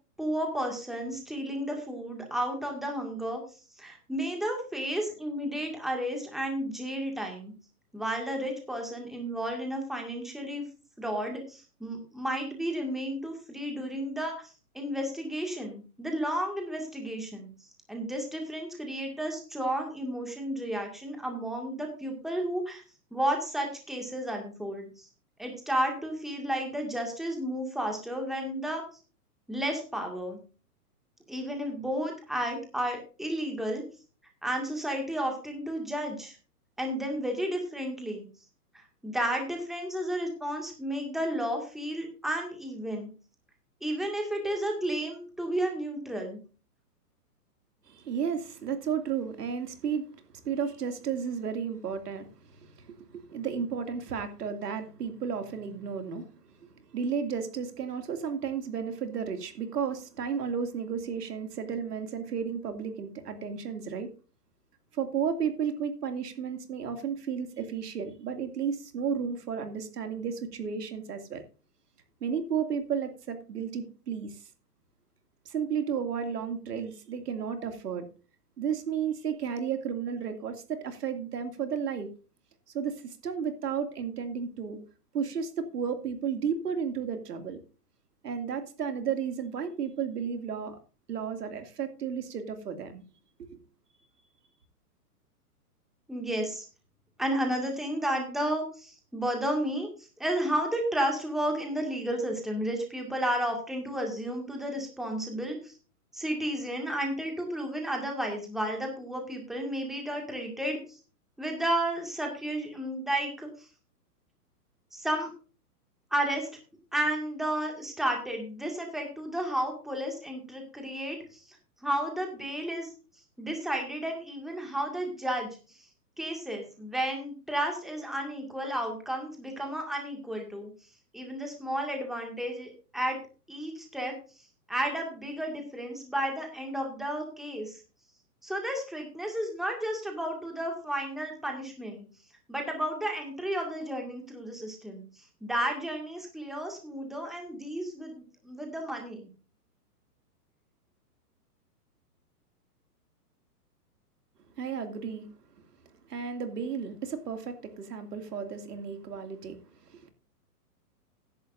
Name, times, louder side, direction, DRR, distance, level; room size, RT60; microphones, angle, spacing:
voice 1, 0.2-3.4 3.8-7.5 7.9-10.6 11.0-14.4 14.7-17.5 17.9-22.8 23.1-25.1 25.4-28.8 29.5-30.4 31.3-33.8 34.4-36.4 36.8-38.2 38.7-43.1 43.8-46.4 96.1-96.6 97.2-99.9 100.2-105.7 106.1-111.0 111.4-113.7 114.9-115.3 116.1-116.5 116.9-121.6 121.8-122.9 123.4-125.8 126.2-130.7 131.1-133.2 133.5-134.1 134.7-137.8 138.4-142.0 142.5-145.0 145.4-149.3, right 1 dB, ahead, 2 dB, 2.1 m, -32 dB
voice 2, 47.9-50.1 50.4-64.1 64.9-71.4 72.2-74.4 75.5-78.1 78.6-82.1 82.7-84.8 85.1-87.6 88.2-90.8 91.1-93.0 93.4-93.6 154.6-155.3 156.1-159.6 159.9-160.1, right 7 dB, 75° right, 7 dB, 2.7 m, -33 dB
15.0 x 11.0 x 2.7 m, 0.35 s
hypercardioid pair, 150°, 47 cm